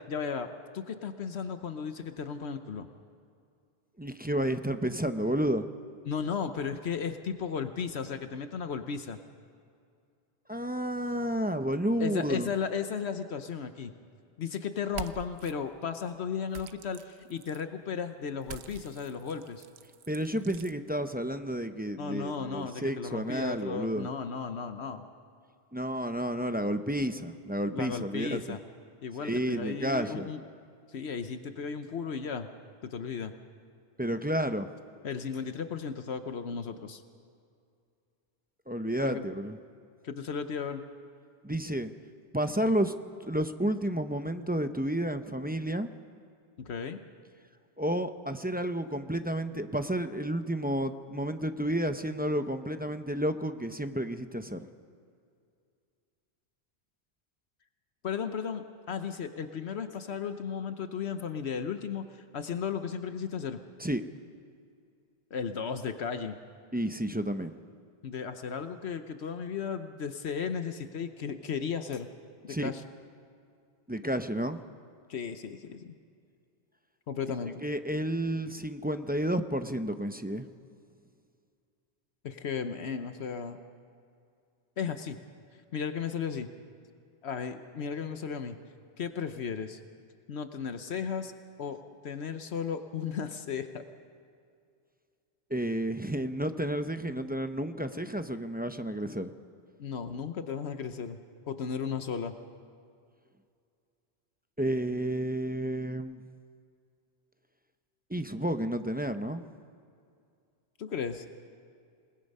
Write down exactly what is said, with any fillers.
Ya va, ya va. ¿Tú qué estás pensando cuando dice que te rompan el culo? ¿Y qué vais a estar pensando, boludo? No, no, pero es que es tipo golpiza, o sea, que te mete una golpiza. Ah, Esa, esa es la, boludo. esa es la situación aquí. Dice que te rompan, pero pasas dos días en el hospital y te recuperas de los golpizos, o sea, de los golpes. Pero yo pensé que estabas hablando de que No, de, no, de no, de que te lo sexo rompía, anal, te lo- boludo. no, no, no, no. No, no, no, la golpiza, la La golpiza, golpiza. olvídate. Igual te Sí, pega te ahí un, callo. un- sí, ahí sí te pega ahí un culo y ya, se te olvida. Pero claro, El cincuenta y tres por ciento está de acuerdo con nosotros. ¿Por qué, olvídate, boludo. qué te salió a ti a ver? Dice, pasar los, los últimos momentos de tu vida en familia Ok. o hacer algo completamente, pasar el último momento de tu vida haciendo algo completamente loco que siempre quisiste hacer. Perdón, perdón. Ah, dice, el primero es pasar el último momento de tu vida en familia, el último haciendo lo que siempre quisiste hacer. Sí, El dos de calle. y sí, yo también. De hacer algo que, que toda mi vida deseé, necesité y que quería hacer. De cash. Sí, de calle, ¿no? Sí, sí, sí, sí. Dice Completamente. que el cincuenta y dos por ciento coincide. Es que, men, o sea, es así. Mira el que me salió así. Ay, mira el que me salió a mí. ¿Qué prefieres? ¿No tener cejas o tener solo una ceja? Eh, no tener ceja y no tener nunca cejas o que me vayan a crecer. No, nunca te van a crecer. O tener una sola. Eh, y supongo que no tener, ¿no? ¿Tú crees?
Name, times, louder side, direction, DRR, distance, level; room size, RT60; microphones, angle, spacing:
voice 1, 0.1-2.9 6.1-9.2 12.0-13.9 14.4-19.6 22.0-25.0 27.7-28.6 29.0-30.4 30.9-32.5 32.8-33.3 35.0-37.0 39.0-39.3 40.0-40.8 46.6-47.0 58.0-63.6 65.3-66.4 68.0-72.1 72.4-72.8 75.1-76.0 77.1-77.5 82.2-83.6 84.8-85.2 85.7-86.5 87.2-88.6 89.0-89.8 90.3-91.3 91.6-91.8 92.0-93.8 99.8-101.2 101.5-102.3 110.8-111.2, left 6 dB, 70° left, 8 dB, 1.1 m, -35 dB
voice 2, 4.0-5.7 10.5-12.5 20.1-24.1 25.7-28.6 29.2-30.3 34.0-34.7 38.7-39.6 41.4-41.9 42.3-42.9 43.3-45.9 47.8-54.7 63.8-64.0 66.7-67.5 72.5-72.7 73.9-74.6 77.6-80.5 95.5-99.3 104.6-106.2 108.1-109.4, right 1 dB, 10° right, 8 dB, 0.6 m, -31 dB
sound 1, 14.8-15.5 16.5-17.6 18.4-20.7, right 8 dB, 70° right, 0.9 m, -45 dB
28.0 x 20.0 x 5.5 m, 2.4 s
omnidirectional pair, 1.1 m